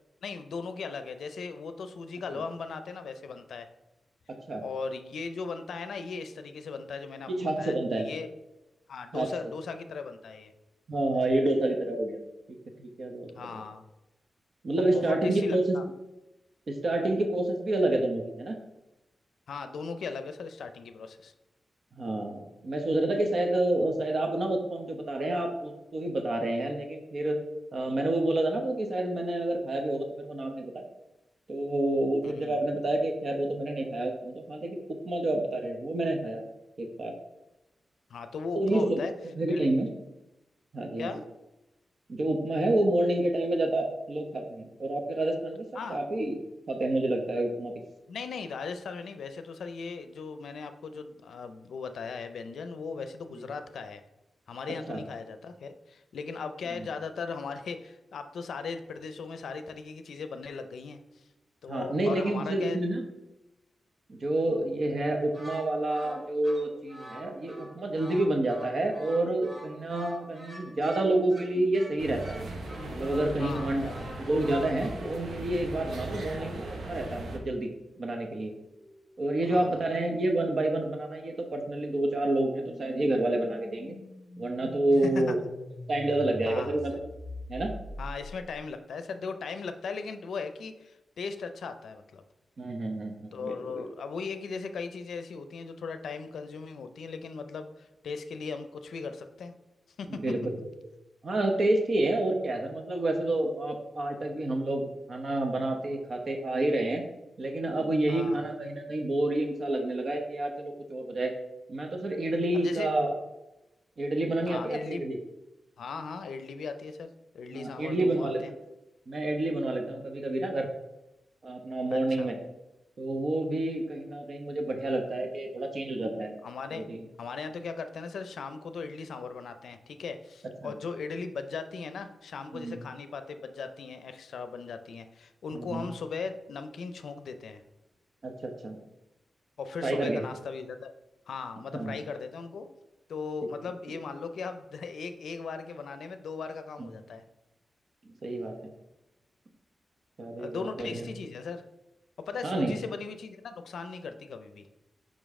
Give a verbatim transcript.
नहीं, दोनों की अलग है। जैसे वो तो सूजी का हलवा हम बनाते हैं ना, वैसे बनता है। अच्छा। और ये जो बनता है ना, ये इस तरीके से बनता है जो मैंने ये आपको छाछ से बताया बनता है? ये। हाँ, छाछ डोसा से? डोसा की तरह बनता है ये। हाँ हाँ, ये डोसा की तरह हो गया। ठीक है ठीक है, बहुत बढ़िया। हाँ, मतलब बहुत स्टार्टिंग की टेस्टी प्रोसेस, लगता है। स्टार्टिंग की प्रोसेस भी अलग है दोनों की, है ना? हाँ, दोनों की अलग है सर, स्टार्टिंग की प्रोसेस। हाँ, मैं सोच रहा था कि शायद शायद आप ना उत्पम जो बता रहे हैं आप उसको ही बता रहे हैं, लेकिन फिर अ, मैंने वो बोला था ना वो कि शायद मैंने अगर खाया भी होगा तो मेरे को नाम नहीं पता। तो वो फिर जब हम्म। आपने बताया कि खैर वो तो मैंने नहीं खाया उपमा, तो हाँ, लेकिन उपमा जो आप बता रहे हैं वो मैंने खाया एक बार। हाँ, तो वो तो ये उपमा होता है। सही टाइम में। हाँ जी हाँ क्या? जी। जो उपमा है वो मॉर्निंग के टाइम में ज्यादा लोग खाते हैं, और आपके राजस्थान में सब हाँ, काफी खाते हैं मुझे लगता है उपमा भी। नहीं नहीं, राजस्थान में नहीं, वैसे तो सर ये जो मैंने आपको जो आ, वो बताया है व्यंजन, वो वैसे तो गुजरात का है। हमारे यहाँ तो अच्छा। नहीं खाया जाता है। लेकिन अब क्या है, हम्म। ज़्यादातर हमारे अब तो सारे प्रदेशों में सारी तरीके की चीज़ें बनने लग गई हैं। तो हाँ नहीं, और लेकिन हमारा जैसे क्या है। इसमें ना जो ये है उपमा वाला जो चीज है, ये उपमा जल्दी भी बन जाता है, और कहीं ना कहीं ज्यादा लोगों के लिए ये सही रहता है। मतलब अगर कहीं हाँ, मान लोग ज्यादा हैं तो उनके लिए एक बार बना दो मॉर्निंग में, अच्छा रहता है मतलब जल्दी बनाने के लिए। और ये जो आप बता हाँ, रहे हैं ये वन बाय वन बनाना, ये तो पर्सनली दो चार लोग हैं तो शायद ये घर वाले बना के देंगे, वरना तो टाइम ज्यादा लग जाएगा फिर हाँ मतलब, सर। है ना? हाँ, इसमें टाइम लगता है सर, देखो टाइम लगता है, लेकिन वो है कि टेस्ट अच्छा आता है मतलब। हम्म हम्म हम्म तो हम्म, बिल्कुल बिल्कुल। अब वही है कि जैसे कई चीज़ें ऐसी होती हैं जो थोड़ा टाइम कंज्यूमिंग होती हैं, लेकिन मतलब टेस्ट के लिए हम कुछ भी कर सकते बिल्कुल। हैं। हाँ, टेस्ट ही है और क्या है सर, मतलब वैसे तो आप आज तक भी हम लोग खाना बनाते खाते आ ही रहे हैं, लेकिन अब यही खाना हाँ, कहीं ना कहीं बोरिंग सा लगने लगा है कि यार चलो कुछ और हो जाए। मैं तो सर इडली अब जैसे, का, इडली बनानी आती हाँ है आपको? इडली, इडली, हाँ हाँ, इडली भी आती है सर, इडली हाँ, सांभर इडली दोनों बनवा आते लेता हैं। हूँ। मैं इडली बनवा लेता हूँ कभी कभी ना घर, अपना मॉर्निंग अच्छा। में। तो वो भी कहीं ना कहीं मुझे बढ़िया लगता है कि थोड़ा चेंज हो जाता है हमारे रूटीन। हमारे यहाँ तो क्या करते हैं ना सर, शाम को तो इडली सांभर बनाते हैं, ठीक है। अच्छा। और जो इडली बच जाती है ना शाम को, जैसे हम्म खा नहीं पाते, बच जाती हैं, एक्स्ट्रा बन जाती हैं, हम्म उनको हम हम्म। सुबह नमकीन छोंक देते हैं। अच्छा अच्छा। और फिर फ्राई सुबह का करके? नाश्ता भी हो जाता है। हाँ, मतलब फ्राई कर देते हैं उनको। तो ठीक है मतलब ठीक ये है। मान लो कि आप एक एक बार के बनाने में दो बार का काम हो हम्म, जाता है। सही बात है। चलिए दोनों बहुत बढ़िया। टेस्टी चीज़ है सर। और पता है, हाँ सूजी से नहीं, बनी हुई चीज़ है ना, नुकसान नहीं करती कभी भी।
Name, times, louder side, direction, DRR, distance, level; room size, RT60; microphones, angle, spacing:
voice 1, 0.2-3.7 4.6-8.3 8.9-10.5 13.4-13.8 14.8-15.8 19.5-21.3 32.2-32.6 38.1-39.1 39.5-39.7 41.0-41.2 45.7-46.0 48.1-54.0 54.5-61.2 61.6-62.8 73.4-74.2 79.5-79.7 85.0-85.3 86.5-86.8 88.0-92.2 93.3-99.5 100.0-100.1 108.1-108.4 112.5-112.9 114.5-115.0 115.8-117.1 117.3-118.5 121.9-122.3 126.4-126.9 127.2-137.6 139.6-140.9 141.3-142.7 143.1-147.2 150.4-151.7 152.2-154.7, left 5 dB, 85° left, 9 dB, 0.5 m, -38 dB
voice 2, 4.3-4.6 7.3-8.1 9.1-9.5 10.9-12.2 12.5-13.6 14.6-15.8 16.7-18.6 22.0-27.4 27.7-30.8 31.5-36.5 36.8-37.1 38.6-39.0 39.4-39.9 40.7-41.1 42.1-46.4 46.7-47.7 54.9-55.0 56.7-56.9 61.7-63.0 64.1-72.5 72.9-73.8 74.2-77.7 78.0-78.5 79.2-84.0 84.4-85.4 85.9-86.9 87.5-87.8 92.6-93.8 100.1-100.6 101.2-107.0 107.4-111.3 111.7-113.1 114.0-115.2 117.5-118.4 119.1-120.7 121.4-122.4 123.0-126.4 126.7-127.0 130.6-130.7 132.5-132.8 135.5-135.9 138.2-138.8 139.8-140.2 141.7-142.0 146.8-146.9 148.2-148.7 150.2-151.1 152.4-152.7, right 1 dB, 50° right, 4 dB, 0.9 m, -29 dB
sound 1, 65.2-74.9, equal, 35° right, 2.0 m, -47 dB
sound 2, 72.0-77.4, right 1 dB, 85° right, 0.9 m, -38 dB
sound 3, 78.7-88.7, left 2 dB, 35° left, 0.8 m, -45 dB
5.3 x 5.2 x 3.6 m, 0.97 s
wide cardioid pair, 105°, 0 cm